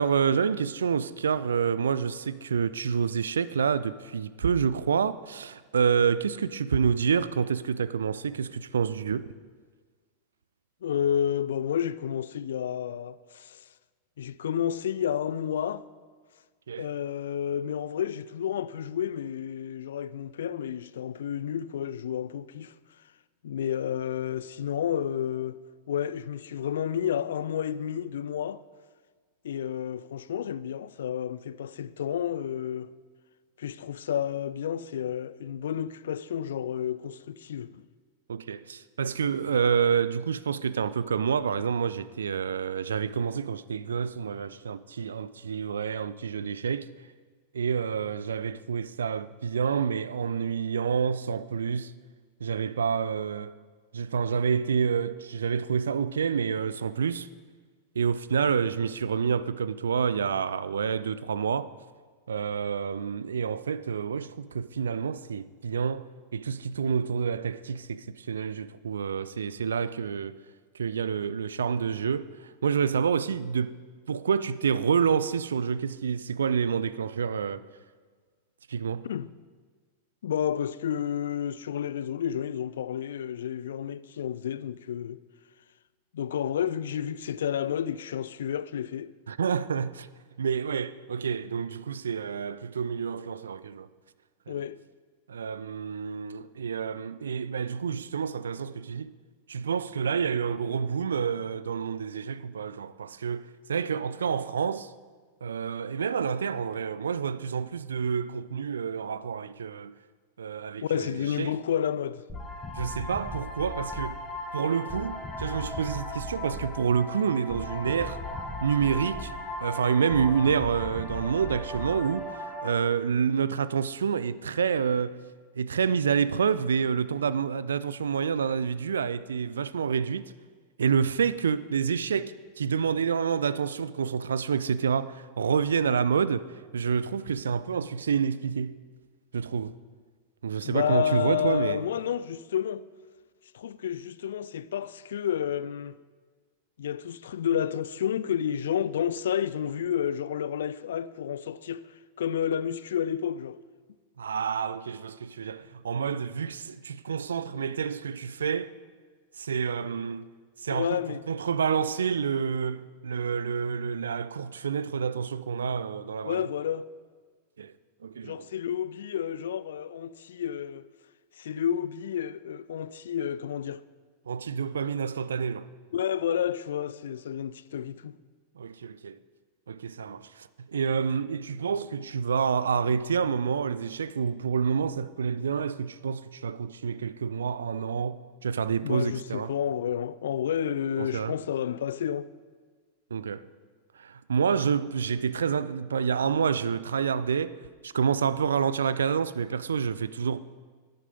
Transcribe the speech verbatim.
Alors, euh, j'avais une question, Oscar. Euh, moi, je sais que tu joues aux échecs là depuis peu, je crois. Euh, qu'est-ce que tu peux nous dire? Quand est-ce que tu as commencé? Qu'est-ce que tu penses du jeu? Euh, bah moi j'ai commencé il y a j'ai commencé il y a un mois. Ok. Euh, mais en vrai j'ai toujours un peu joué, mais genre avec mon père, mais j'étais un peu nul quoi, je jouais un peu au pif. Mais euh, sinon euh, ouais, je m'y suis vraiment mis à un mois et demi, deux mois. Et euh, franchement j'aime bien, ça me fait passer le temps. Euh, puis je trouve ça bien, c'est euh, une bonne occupation genre euh, constructive. Ok. Parce que euh, du coup, je pense que tu es un peu comme moi. Par exemple, moi, j'étais, euh, j'avais commencé quand j'étais gosse. On m'avait acheté un petit, un petit livret, un petit jeu d'échecs. Et euh, j'avais trouvé ça bien, mais ennuyant, sans plus. J'avais pas. Euh, j'ai- Enfin, j'avais été. Euh, j'avais trouvé ça ok, mais euh, sans plus. Et au final, euh, je m'y suis remis un peu comme toi il y a ouais, deux, trois mois. Euh, et en fait, euh, ouais, je trouve que finalement, c'est bien. Et tout ce qui tourne autour de la tactique, c'est exceptionnel, je trouve. Euh, c'est, c'est là que, qu'il y a le, le charme de ce jeu. Moi, je voudrais savoir aussi de pourquoi tu t'es relancé sur le jeu. Qu'est-ce qui, c'est quoi l'élément déclencheur, euh, typiquement? Bah parce que sur les réseaux, les gens ils ont parlé, euh, j'avais vu un mec qui en faisait, donc, euh, donc en vrai, vu que j'ai vu que c'était à la mode et que je suis un suiveur, je l'ai fait. Mais ouais, ok. Donc, du coup, c'est euh, plutôt milieu influenceur. Ok, je vois. Très bien. Ouais. Euh, et euh, et bah, du coup, justement, c'est intéressant ce que tu dis. Tu penses que là, il y a eu un gros boom euh, dans le monde des échecs ou pas? Genre, parce que c'est vrai qu'en tout cas en France, euh, et même à l'inter, en vrai, moi je vois de plus en plus de contenu euh, en rapport avec, euh, euh, avec Ouais, euh, c'est les devenu échecs. beaucoup à la mode. Je sais pas pourquoi, parce que pour le coup, tu vois, je me suis posé cette question parce que pour le coup, on est dans une ère numérique, euh, enfin même une ère euh, dans le monde actuellement où euh, notre attention est très, euh, est très mise à l'épreuve et euh, le temps d'am- d'attention moyen d'un individu a été vachement réduite. Et le fait que les échecs qui demandent énormément d'attention, de concentration, et cetera, reviennent à la mode, je trouve que c'est un peu un succès inexpliqué, je trouve. Donc je sais pas comment tu le vois, toi, Bah mais... moi non, justement. Je trouve que justement c'est parce que euh, il y a tout ce truc de l'attention que les gens dans ça, ils ont vu euh, genre leur life hack pour en sortir, comme euh, la muscu à l'époque, genre. Ah, ok, je vois ce que tu veux dire. En mode, vu que c- tu te concentres, mais t'aimes ce que tu fais, c'est euh, c'est un peu Ouais, pour mais contrebalancer le, le, le- le- la courte fenêtre d'attention qu'on a euh, dans la vraie ouais, vie. voilà. Ok, ok, je Genre, vois. c'est le hobby, euh, genre, euh, anti. Euh, c'est le hobby euh, euh, anti. Euh, comment dire? Antidopamine instantanée, genre. Ouais, voilà, tu vois, c'est, ça vient de TikTok et tout. Ok, ok. Ok, ça marche. Et, euh, et tu penses que tu vas arrêter un moment les échecs ou pour le moment ça te plaît bien? Est-ce que tu penses que tu vas continuer quelques mois, un an, tu vas faire des Bah, pauses, je sais pas, et cetera. en vrai, hein. En vrai, T'en euh, sais je pense rien. que ça va me passer, hein. Ok. Moi, je, j'étais très, in- pas- il y a un mois, je tryhardais. Je commence à un peu ralentir la cadence, mais perso, je fais toujours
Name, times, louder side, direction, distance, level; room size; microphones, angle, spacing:
voice 1, 0.0-9.3 16.7-16.9 38.3-46.9 47.5-51.9 52.4-53.5 53.9-57.3 58.0-61.7 62.3-70.4 70.7-73.7 74.1-77.6 78.7-79.1 89.3-90.1 90.4-93.9 94.5-94.6 95.3-99.1 99.5-104.9 105.4-109.9 110.4-111.5 112.8-114.2 114.5-118.2 118.6-119.3 119.6-125.2 125.6-130.3 130.8-138.8 139.3-139.7 140.4-141.8 154.2-158.8 159.4-160.3 160.6-166.5 167.6-167.7 168.0-168.5 174.3-175.7 178.6-179.2 179.7-189.5 191.0-191.4 193.1-193.5 194.0-200.4, right 6 dB, 70° right, 0.3 m, -28 dB
voice 2, 10.8-13.6 14.2-15.8 16.8-22.7 23.4-25.6 25.9-28.6 29.4-32.9 33.6-37.8 79.0-79.3 80.2-85.2 86.1-89.1 94.5-94.8 110.8-112.2 140.6-142.8 143.5-146.0 146.8-151.8 152.2-153.6 160.7-161.2 166.2-166.9 168.2-170.9 171.4-173.8 175.9-178.1 188.8-192.3, left 9 dB, 65° left, 0.3 m, -30 dB
sound 1, 112.3-122.7, left 1 dB, 15° left, 1.7 m, -37 dB
10.5 x 9.6 x 5.2 m
figure-of-eight pair, 90°, 0 cm